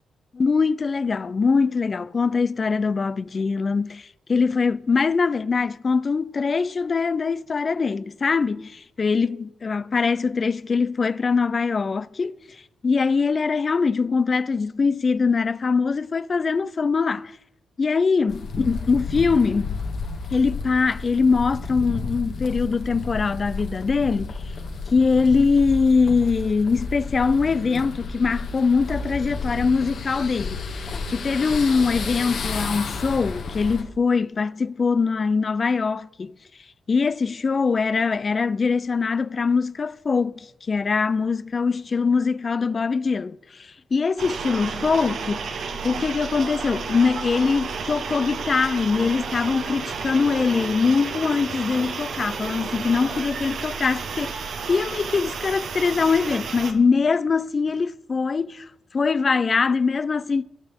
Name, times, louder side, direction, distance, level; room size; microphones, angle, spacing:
voice 1, 0.3-12.3 12.8-17.3 17.8-19.8 20.3-24.4 24.9-36.3 36.9-45.5 45.8-58.7 58.9-60.4, left 5 dB, 35° left, 0.4 m, -22 dB
sound 1, 18.3-33.8, left 3 dB, 75° left, 2.0 m, -32 dB
sound 2, 44.2-56.7, right 5 dB, 70° right, 1.2 m, -32 dB
21.5 x 8.1 x 3.6 m
cardioid pair, 120°, 0 cm